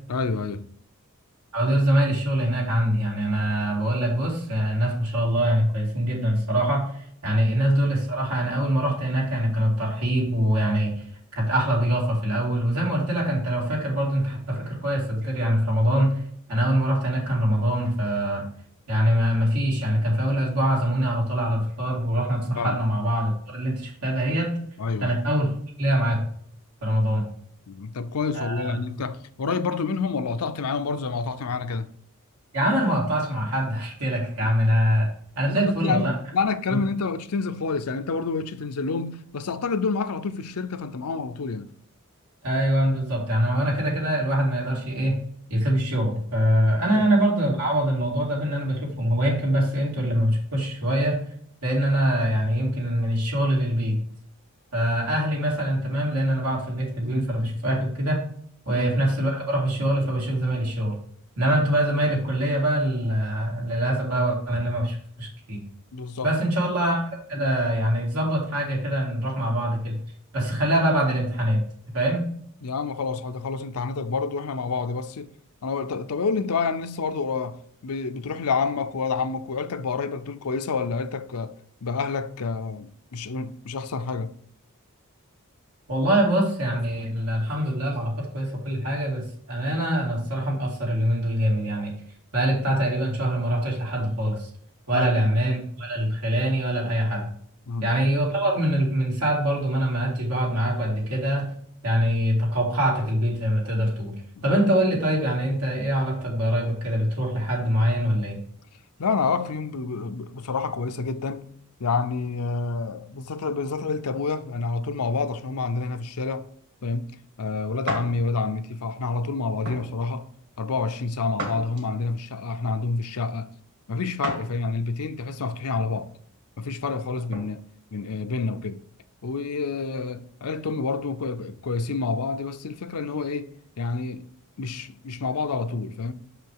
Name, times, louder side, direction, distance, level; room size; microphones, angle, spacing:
voice 1, 0.1-0.7 7.3-7.4 22.6-22.8 24.8-25.2 27.7-31.9 34.4-34.5 35.5-41.7 46.9-47.1 58.7-58.9 65.9-66.3 72.6-75.3 75.6-81.6 81.8-84.3 94.9-95.3 97.7-97.9 109.0-111.5 111.8-116.5 116.8-117.1 117.4-120.3 120.6-123.5 123.9-126.1 126.6-127.6 127.9-128.8 129.2-133.5 133.8-134.2 134.6-136.1, left 4 dB, 85° left, 0.6 m, -28 dB
voice 2, 1.5-6.8 7.2-11.0 11.4-16.1 16.5-18.5 18.9-24.5 25.0-25.5 25.8-26.2 26.8-27.3 28.3-28.8 32.5-35.1 35.4-36.1 36.7-36.8 42.4-45.2 45.5-51.2 51.6-53.9 54.7-58.2 58.7-61.0 61.4-65.6 66.2-67.0 67.3-70.0 70.3-71.6 71.9-72.3 85.9-91.9 92.3-94.5 94.9-97.3 97.8-101.5 101.8-104.1 104.4-108.4, right 1 dB, 80° right, 2.5 m, -24 dB
sound 1, 117.9-118.1 118.7-118.9 119.6-119.9 121.4-122.1 124.2-124.5 125.0-125.1 126.8-127.5, right 2 dB, 55° right, 2.1 m, -34 dB
6.1 x 5.1 x 4.6 m
head